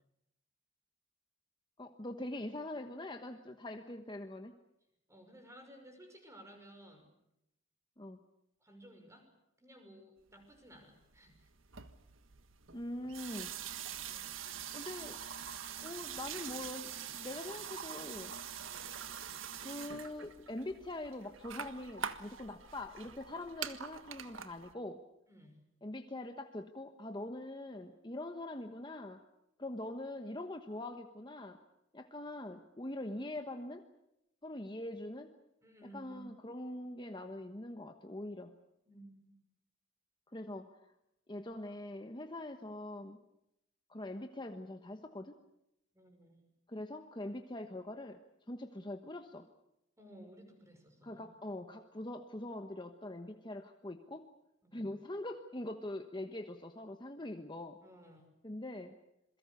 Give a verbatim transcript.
어, 너 되게 이상한 애구나? 약간 좀 다 이렇게 되는 거네. 어, 근데 다 가지고 솔직히 말하면 어. 관종인가? 그냥 뭐 나쁘진 않아. 음. 근데, 어, 나는 뭐, 내가 생각해도 그 엠비티아이로 막 저 사람이 무조건 나빠. 이렇게 사람들을 생각하는 건 다 아니고, 응. 엠비티아이를 딱 듣고, 아, 너는 이런 사람이구나. 그럼 너는 이런 걸 좋아하겠구나. 약간 오히려 이해받는? 서로 이해해주는? 음, 음, 약간 그런 게 나는 있는 것 같아, 오히려. 음. 그래서 예전에 회사에서 그런 엠비티아이 검사를 다 했었거든? 음, 음. 그래서 그 엠비티아이 결과를 전체 부서에 뿌렸어. 어, 우리도 그랬었어. 각, 어, 각 부서, 부서원들이 어떤 엠비티아이를 갖고 있고, 그리고 음. 상극인 것도 얘기해줬어, 서로 상극인 거. 어, 근데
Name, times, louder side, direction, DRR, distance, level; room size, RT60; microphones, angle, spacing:
voice 1, 1.8-4.5 8.0-8.2 12.7-13.5 14.7-15.2 15.8-18.3 19.6-25.0 25.8-29.2 29.6-31.6 31.9-33.9 34.4-35.4 35.9-38.6 40.3-40.8 41.3-43.2 43.9-45.4 46.7-48.2 48.5-49.5 51.0-54.3 54.7-57.8 58.4-59.0, left 1 dB, 25° left, 6 dB, 1.2 m, -43 dB
voice 2, 5.1-7.1 8.6-9.3 9.6-11.5 14.1-14.4 25.3-25.6 35.6-36.3 38.9-39.4 45.9-46.5 50.0-51.3 54.6-54.9 57.8-58.3, right 1 dB, 15° right, 5 dB, 5.9 m, -56 dB
sound 1, 10.7-10.8 11.0-24.7, right 8 dB, 90° right, 1.5 m, -44 dB
27.5 x 22.5 x 6.7 m, 0.83 s
head